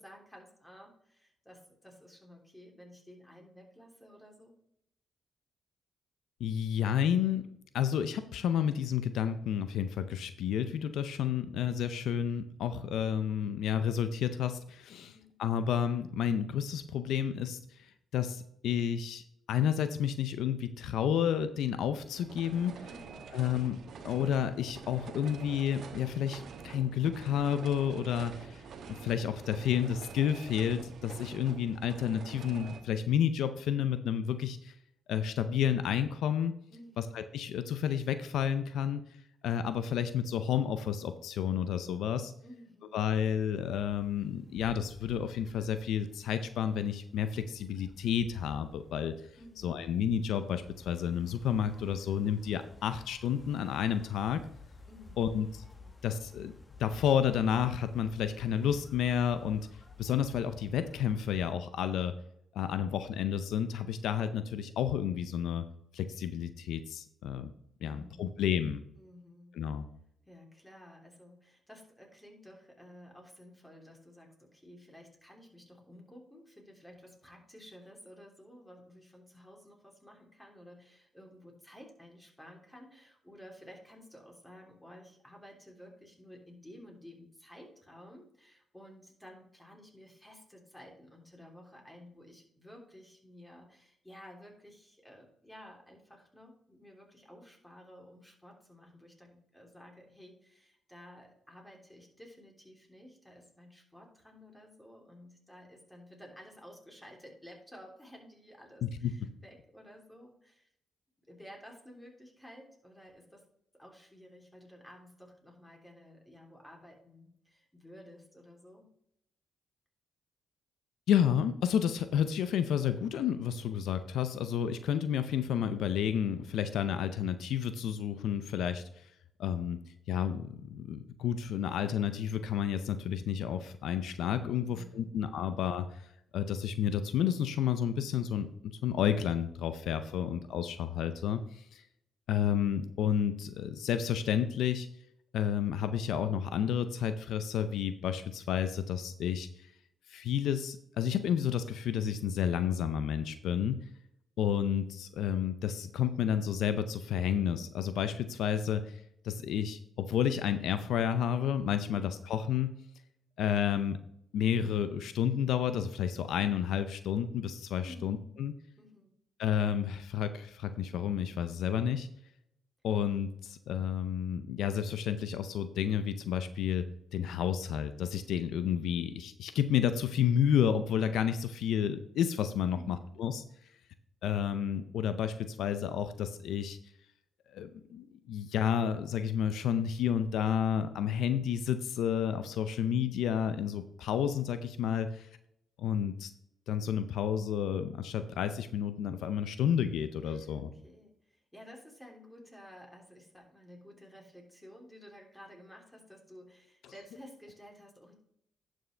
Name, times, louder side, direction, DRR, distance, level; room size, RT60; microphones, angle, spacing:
voice 1, 0.0-4.6 15.0-15.4 22.9-23.3 36.7-37.2 42.4-43.0 49.4-49.9 54.9-55.5 55.8-56.0 67.8-68.3 68.9-69.6 70.3-110.7 111.3-113.4 113.7-118.9 134.5-135.5 167.8-168.4 168.8-169.1 182.7-183.1 193.5-193.7 200.2-208.1, equal, 10° left, 0 dB, 3.2 m, -53 dB
voice 2, 6.4-7.5 7.7-15.1 15.4-22.7 23.3-28.6 28.9-34.7 35.1-36.5 37.1-39.0 39.4-42.3 42.9-49.1 49.6-54.4 55.2-55.6 56.0-56.5 56.8-59.7 60.0-62.1 62.5-65.6 65.9-67.5 67.8-68.8 69.6-69.9 108.8-109.3 121.1-128.8 129.4-129.8 130.1-136.1 136.3-141.8 142.3-144.9 145.3-149.5 150.1-153.9 154.4-159.0 159.2-162.8 163.4-164.0 164.3-168.5 169.4-172.1 172.8-176.8 177.1-183.4 184.2-186.8 187.5-195.3 195.8-196.3 196.7-200.7, left 9 dB, 80° left, 11 dB, 0.5 m, -31 dB
sound 1, 22.1-32.8, right 5 dB, 70° right, 1.1 m, -47 dB
sound 2, 43.7-61.5, left 3 dB, 30° left, 1.4 m, -54 dB
11.0 x 6.3 x 3.3 m, 0.73 s
cardioid pair, 70°, 0 cm